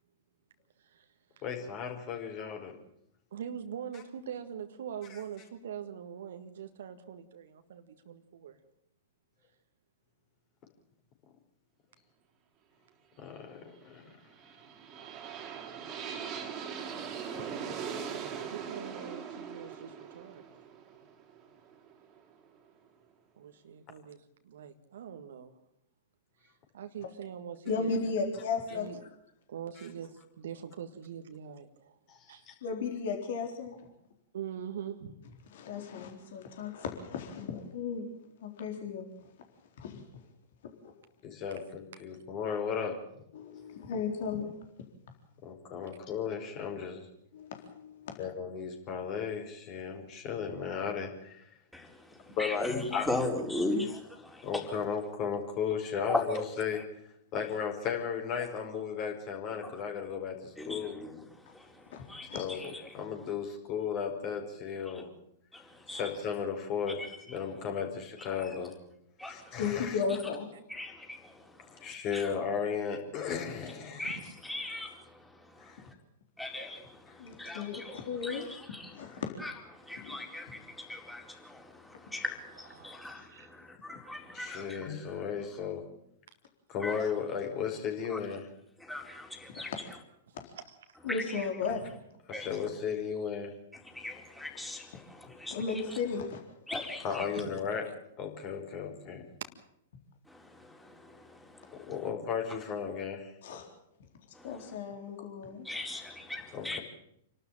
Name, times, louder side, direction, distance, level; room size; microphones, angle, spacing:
voice 1, 1.4-2.8 13.2-14.1 32.1-32.5 41.2-43.0 45.4-47.1 48.2-51.4 52.3-53.1 54.4-56.8 57.3-61.0 62.3-65.1 65.9-67.0 67.3-68.7 69.2-70.0 71.7-74.1 75.6-75.8 78.3-78.4 84.3-85.8 86.7-88.4 92.3-93.5 97.0-97.9 98.2-99.2 101.7-103.3 106.5-106.8, left 7 dB, 35° left, 5.1 m, -35 dB
voice 2, 3.3-8.6 15.0-15.3 18.1-20.5 23.4-25.6 26.7-27.9 28.7-29.0 29.5-32.0 32.3-32.5 34.3-35.1 65.9-66.1 73.9-74.2 82.8-83.6 90.3-90.4 90.7-91.0 91.7-91.9 97.1-97.5, right 8 dB, 65° right, 1.8 m, -43 dB
sound 1, 14.2-22.2, right 7 dB, 35° right, 3.0 m, -41 dB
voice 3, 27.7-28.9 32.6-33.8 35.5-38.1 38.4-39.3 39.8-40.0 40.6-40.9 43.3-44.5 47.3-48.3 61.9-62.0 62.3-62.5 69.6-70.5 77.2-78.5 78.9-79.3 80.0-80.2 89.5-89.7 90.4-90.5 91.0-91.8 95.5-96.6 103.4-103.7 104.4-105.7, left 5 dB, 60° left, 4.0 m, -35 dB
voice 4, 51.7-54.8 56.0-56.5 56.7-56.8 59.6-59.8 60.6-63.0 64.9-65.0 65.5-66.0 67.0-67.4 68.2-68.6 69.2-69.6 70.7-72.3 74.0-76.0 76.4-85.2 86.8-87.1 88.1-88.2 88.8-89.7 91.1-91.5 92.3-92.5 93.7-96.0 96.7-97.3 100.3-102.0 102.5-102.6 104.3-104.7 105.6-106.8, left 2 dB, 5° left, 4.3 m, -39 dB
27.5 x 12.5 x 8.9 m
figure-of-eight pair, 110°, 0 cm